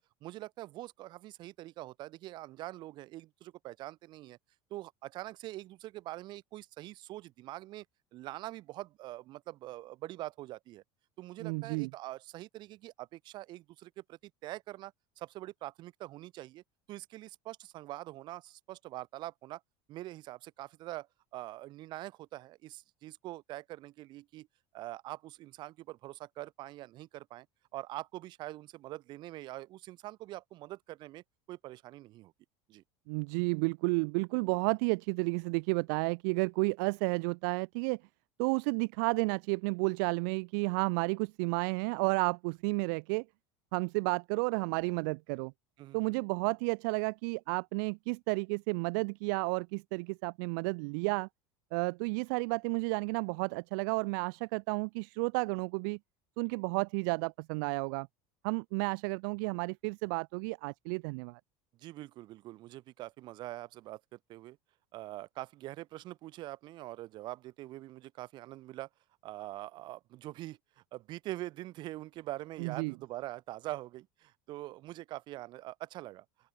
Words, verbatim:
मुझे लगता है वो स काफ़ी सही तरीका होता है। देखिए अनजान लोग हैं, एक-दूसरे को पहचानते नहीं हैं, तो अचानक से एक-दूसरे के बारे में एक कोई सही सोच दिमाग में लाना भी बहुत अ, मतलब अ, बड़ी बात हो जाती है। तो मुझे हुँ, लगता है जी। एक अ, सही तरीके की अपेक्षा एक-दूसरे के प्रति तय करना सबसे बड़ी प्राथमिकता होनी चाहिए। तो इसके लिए स्पष्ट संवाद होना, स्पष्ट वार्तालाप होना मेरे हिसाब से काफ़ी ज़्यादा अ, निर्णायक होता है इस चीज़ को तय करने के लिए कि अ, आप उस इंसान के ऊपर भरोसा कर पाएँ या नहीं कर पाएँ और आपको भी शायद उनसे मदद लेने में या उस इंसान को भी आपको मदद करने में कोई परेशानी नहीं होगी। जी। जी, बिल्कुल, बिल्कुल, बहुत ही अच्छी तरीके से देखिए बताया है कि अगर कोई असहज होता है, ठीक है? तो उसे दिखा देना चाहिए अपने बोलचाल में कि हाँ, हमारी कुछ सीमाएँ हैं और आप उसी में रह के हमसे बात करो और हमारी मदद करो। हुँ, हुँ, तो हुँ। मुझे बहुत ही अच्छा लगा कि आपने किस तरीके से मदद किया और किस तरीके से आपने मदद लिया। अ, तो ये सारी बातें मुझे जान के ना बहुत अच्छा लगा और मैं आशा करता हूँ कि श्रोतागणों को भी सुन के बहुत ही ज़्यादा पसंद आया होगा। हम मैं आशा करता हूँ कि हमारी फिर से बात होगी। आज के लिए धन्यवाद। जी, बिल्कुल, बिल्कुल। मुझे भी काफ़ी मज़ा आया आपसे बात करते हुए। अ, काफ़ी गहरे प्रश्न पूछे आपने और जवाब देते हुए भी मुझे काफ़ी आनंद मिला। अ अ, जो भी अ, बीते हुए दिन थे उनके बारे में याद जी। दोबारा ताज़ा हो गई। तो मुझे काफ़ी आन अ, अच्छा लगा।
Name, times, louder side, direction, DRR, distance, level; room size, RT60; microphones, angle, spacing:
voice 1, 0.2-4.4 4.7-7.8 8.1-10.8 11.2-16.6 16.9-19.6 19.9-21.1 21.3-24.5 24.7-27.5 27.7-32.3 32.7-32.8 45.8-46.2 61.8-64.6 64.9-68.9 69.2-76.5, right 16 dB, 40° right, 4.6 m, -44 dB
voice 2, 11.4-11.9 33.1-38.0 38.4-43.2 43.7-45.5 45.9-51.3 51.7-56.0 56.4-58.1 58.4-61.4 72.6-72.9, right 34 dB, 65° right, 1.3 m, -32 dB
open air
cardioid pair, 165°, 11 cm